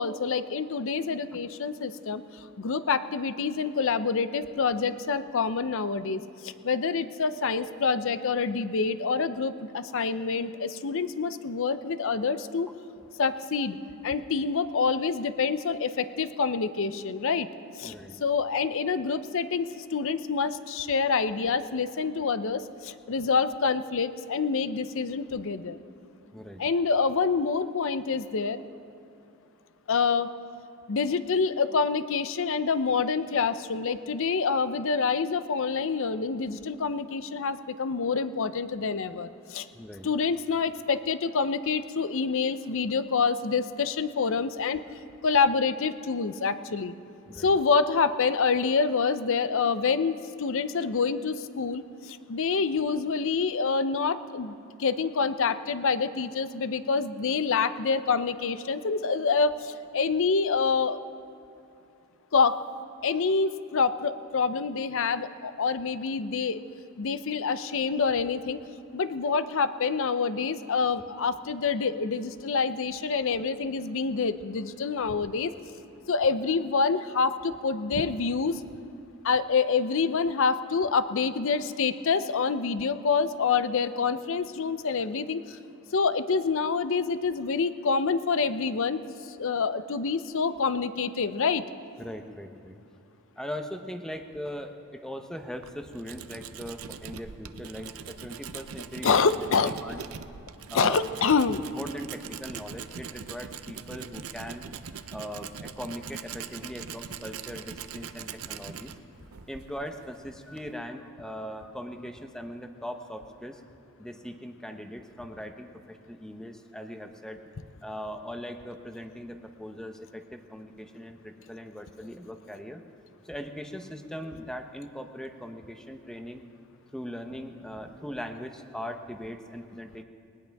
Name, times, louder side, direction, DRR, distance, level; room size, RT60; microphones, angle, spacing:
voice 1, 0.0-2.2 2.6-12.7 13.2-13.8 14.0-17.5 17.8-17.9 18.2-25.8 26.6-28.6 29.9-30.3 30.9-39.7 40.0-44.8 45.2-46.9 47.4-54.5 54.8-61.0 62.3-62.6 63.0-66.6 67.0-68.6 68.9-75.5 76.1-78.6 79.2-85.6 85.9-89.0 89.4-91.6 99.0-99.7 100.7-101.6, left 5 dB, 65° left, 13 dB, 0.6 m, -27 dB
voice 2, 17.8-18.2 23.2-23.3 26.3-26.6 39.7-40.1 47.3-47.5 92.0-92.8 93.4-99.2 99.7-100.0 100.7-101.0 101.7-104.7 105.1-109.0 109.5-113.6 114.0-117.4 117.8-122.8 123.2-126.4 126.9-130.0, equal, 5° left, 5 dB, 0.8 m, -40 dB
Tools, 95.4-110.8, right 7 dB, 70° right, 0.6 m, -42 dB
20.5 x 19.5 x 3.5 m, 2.6 s
head